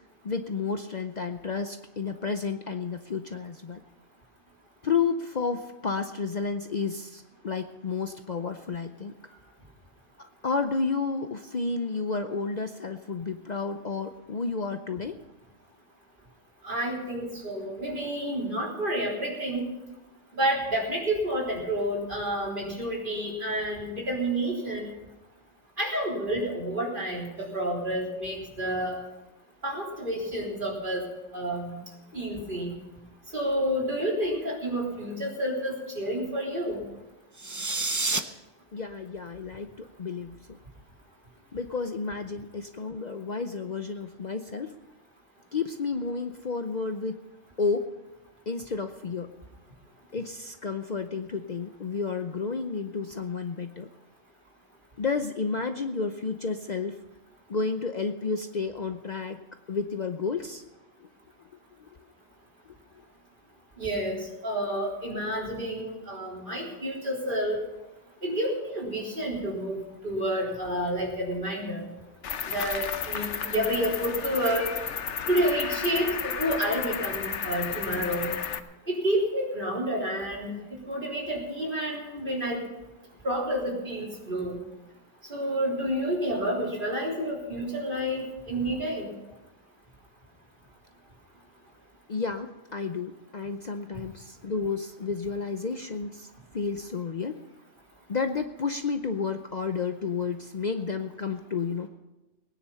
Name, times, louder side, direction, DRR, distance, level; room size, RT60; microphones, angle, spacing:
voice 1, 0.2-3.8 4.8-9.1 10.2-15.2 38.7-40.6 41.5-44.7 45.5-47.2 47.6-47.8 48.5-49.3 50.1-53.9 55.0-57.0 57.5-59.4 59.7-60.7 61.8-61.9 92.1-96.3 96.5-97.4 98.1-101.9, left 4 dB, 45° left, 7 dB, 0.7 m, -31 dB
voice 2, 16.6-19.6 20.3-24.9 25.8-29.0 29.6-31.1 31.3-31.8 32.1-32.7 33.3-36.8 63.8-67.6 68.2-71.9 72.4-74.7 75.3-78.3 78.9-80.6 80.9-82.6 83.2-84.6 85.3-89.1, right 1 dB, 50° right, -3 dB, 3.8 m, -29 dB
sound 1, 37.3-38.2, right 2 dB, 20° right, 0.6 m, -28 dB
Cricket, 72.2-78.6, left 7 dB, 90° left, 1.2 m, -33 dB
19.0 x 10.0 x 5.7 m, 1.0 s
omnidirectional pair, 1.2 m